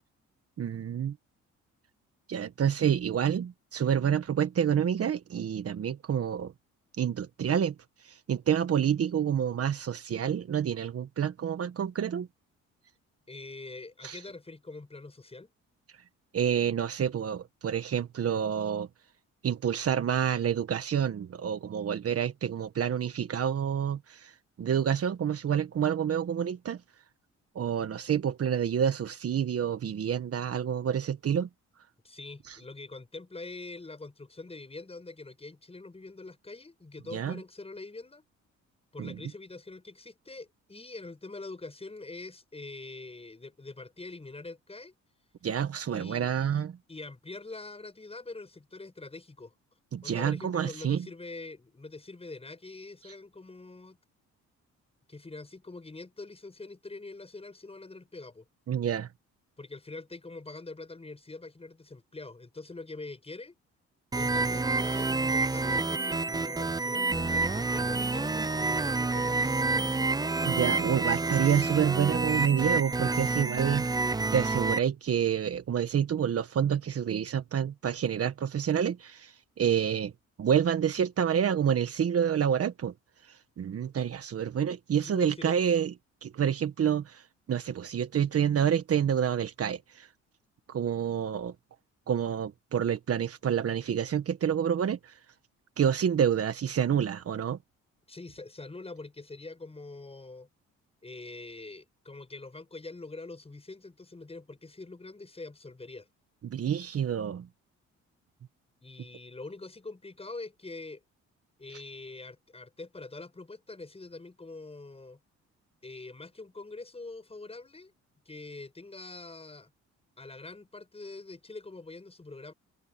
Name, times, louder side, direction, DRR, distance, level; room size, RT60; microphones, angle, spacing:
voice 1, 0.6-1.2 2.3-6.5 7.0-7.7 8.0-12.3 14.0-14.2 16.3-18.9 19.4-24.3 24.6-26.8 27.5-31.5 32.5-32.6 37.1-37.4 39.0-39.2 45.4-46.7 49.9-51.1 53.0-53.1 58.7-59.1 70.4-73.9 74.3-80.1 80.4-82.9 83.3-85.9 86.2-90.1 90.7-91.5 92.1-95.1 95.8-97.6 106.4-107.5, right 8 dB, 50° right, 1.4 m, -28 dB
voice 2, 13.3-15.5 32.0-38.2 38.9-44.9 45.9-46.3 46.9-49.5 50.0-54.0 55.1-58.4 59.6-63.5 64.2-70.1 85.0-85.5 98.1-100.5 101.0-106.1 108.8-111.0 111.6-115.2 115.8-117.9 118.2-119.7 120.2-122.5, left 3 dB, 20° left, 6.9 m, -44 dB
sound 1, 64.1-74.8, right 3 dB, 15° right, 0.6 m, -28 dB
open air
cardioid pair, 90°, 30 cm